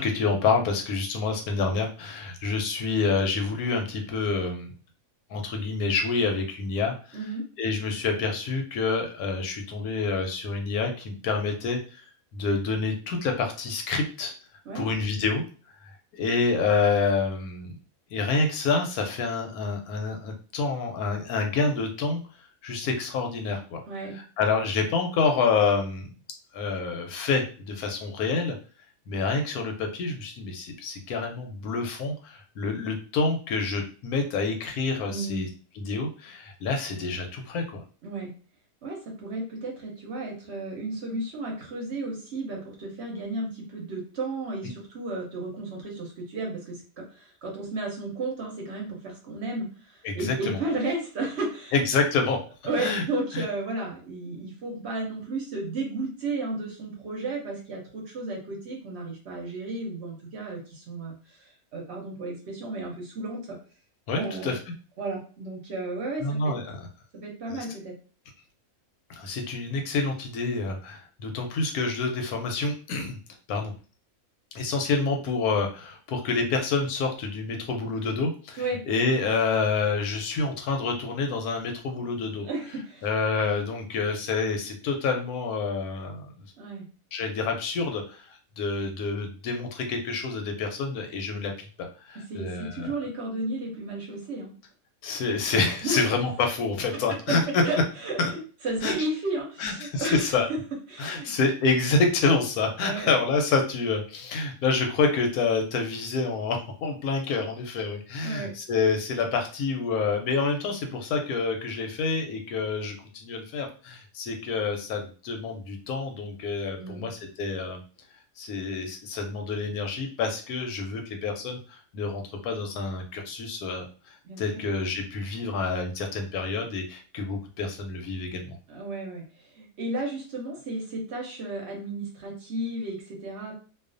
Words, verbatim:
Que tu en parles parce que justement la semaine dernière, je suis, heu, j'ai voulu un petit peu, hem, entre guillemets «jouer» avec une I A Mmh mh. et je me suis aperçu que, heu, je suis tombé, heu, sur une I A qui me permettait de donner toute la partie script Ouais. pour une vidéo et hem et rien que ça, ça fait un un un un temps un un gain de temps juste extraordinaire, quoi. Ouais. Alors je l'ai pas encore, hem, heu, fait de façon réelle, mais rien que sur le papier, je me suis dit: «Mais c'est c'est carrément bluffant le le temps que je mette à écrire Mmh. ces vidéos. Là, c'est déjà tout prêt, quoi». Ouais. Ouais, ça pourrait peut-être être, tu vois, être, heu, une solution à creuser aussi, bah, pour te faire gagner un petit peu de temps et Mmh. surtout, heu, te reconcentrer sur ce que tu aimes. Parce que c'est quand quand on se met à son compte, hein, c'est quand même pour faire ce qu'on aime et et Exactement, pas le reste. exactement. Ouais, donc heu, voilà, il il faut pas non plus se dégoûter, hein, de son projet parce qu'il y a trop de choses à côté qu'on n'arrive pas à gérer ou en tout cas, heu, qui sont, heu heu, pardon pour l'expression, mais un peu saoulantes. Ouais, tout à Heu, fait. voilà, donc heu, ouais, ouais, Non, ça peut non, être heu, ça peut être pas mal c peut-être. c'est une excellente idée, heu, d'autant plus que je donne des formations, pardon, essentiellement pour, heu, pour que les personnes sortent du métro boulot dodo Ouais. et heu, je suis en train de retourner dans un métro boulot dodo. Heu, donc heu, c'est c'est totalement, heu, Ouais. j'allais dire absurde de de démontrer quelque chose à des personnes et je ne l'applique pas. C'est c'est Heu, toujours les cordonniers les plus mal chaussés, hein. c'est c'est c'est vraiment pas faux, en fait, hein. Ça se vérifie, hein. C'est ça, c'est exactement ça. Ouais. Alors là, ça tu, heu, là, je crois que tu as tu as visé en en plein cœur, en effet, oui. Ouais. C'est c'est la partie où, heu mais en même temps, c'est pour ça que que je l'ai fait et que je continue à le faire. C'est que ça demande du temps, donc heu, pour moi, Mmh. c'était, heu, c'est ça demande de l'énergie parce que je veux que les personnes ne rentrent pas dans un cursus, heu, Bien tel sûr. que j'ai pu le vivre à une certaine période et que beaucoup de personnes le vivent également. Ah ouais, ouais et là justement ces ces tâches, heu, administratives et cetera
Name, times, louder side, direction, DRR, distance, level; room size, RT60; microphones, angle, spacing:
voice 1, 0.0-4.7 5.3-7.2 7.6-11.8 12.3-14.3 14.7-15.4 16.1-17.8 18.1-22.2 22.6-23.8 24.4-26.1 26.5-28.6 29.1-35.5 35.8-37.6 50.0-50.6 51.7-52.4 52.8-53.0 53.3-53.4 64.1-64.6 66.2-66.8 67.5-67.6 69.1-73.2 73.5-73.7 74.5-82.5 83.0-86.3 87.1-88.2 88.6-92.9 95.0-97.6 98.2-98.3 98.8-98.9 99.6-100.5 101.0-117.8 118.4-123.9 124.4-128.6, left 4 dB, 90° left, 3 dB, 1.1 m, -27 dB
voice 2, 7.1-7.5 14.7-14.9 23.9-24.2 35.1-35.5 38.0-38.3 38.8-51.7 52.6-63.6 64.1-64.6 65.0-66.5 67.1-67.9 78.6-78.8 82.4-83.1 86.6-86.8 92.1-94.5 95.8-96.0 96.9-97.0 97.3-97.4 97.6-100.6 100.9-101.4 102.8-103.1 108.2-108.5 116.8-117.1 124.2-124.6 128.7-133.6, right 2 dB, 60° right, 0 dB, 0.8 m, -33 dB
2.4 x 2.3 x 2.5 m, 0.39 s
omnidirectional pair, 1.5 m